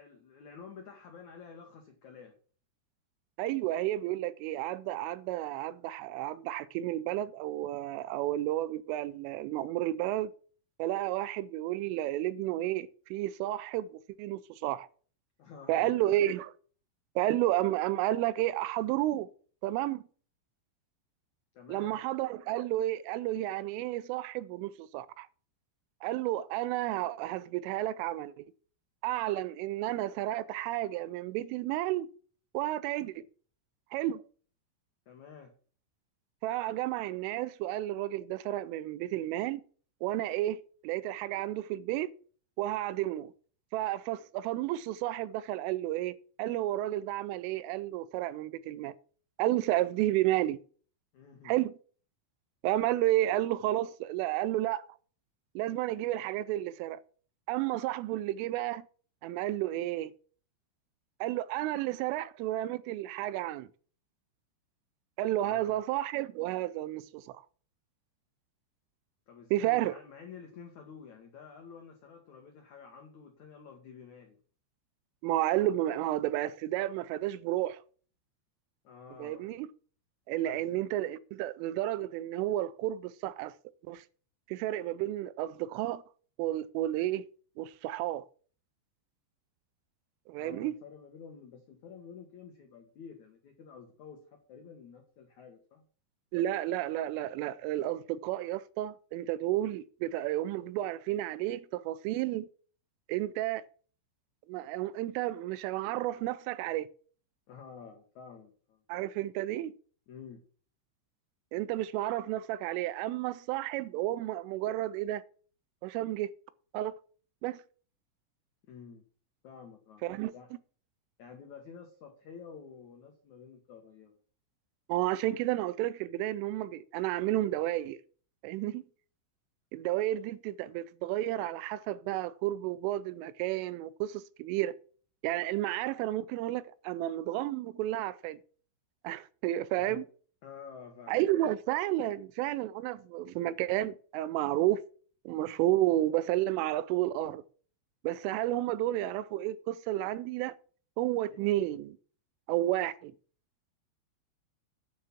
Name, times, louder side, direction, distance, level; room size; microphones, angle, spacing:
voice 1, 0.0-2.4 15.4-16.0 21.5-22.0 35.0-35.5 51.1-51.6 65.4-65.8 69.3-74.4 78.8-79.5 80.4-80.9 90.4-95.8 107.5-108.8 110.1-110.4 118.6-119.0 119.4-120.0 120.3-120.5 121.2-124.2 139.9-140.0 140.4-141.2 151.3-151.4, left 6 dB, 90° left, 1.6 m, -50 dB
voice 2, 3.4-10.3 10.8-14.9 15.7-16.5 17.2-19.3 19.6-20.0 21.7-25.3 26.0-28.4 29.0-32.1 32.5-33.2 33.9-34.2 36.4-39.6 40.0-40.6 40.8-42.1 42.6-43.3 43.7-48.9 49.4-50.6 51.5-51.7 52.6-54.8 55.6-57.0 57.5-58.8 59.2-60.1 61.2-63.7 65.2-67.3 69.5-69.9 75.2-77.8 79.2-79.7 80.3-83.5 83.9-84.0 84.5-86.0 86.4-87.2 87.6-88.2 90.3-90.7 96.3-102.5 103.1-103.6 104.5-106.9 108.9-109.7 111.5-115.2 115.8-116.3 116.7-116.9 117.4-117.6 120.0-120.3 124.9-128.0 128.4-128.8 129.7-134.7 135.2-138.4 139.0-140.0 141.1-144.8 145.3-147.4 148.0-150.5 151.0-152.0 152.5-153.1, right 14 dB, 85° right, 3.0 m, -31 dB
9.6 x 7.1 x 5.9 m
omnidirectional pair, 5.9 m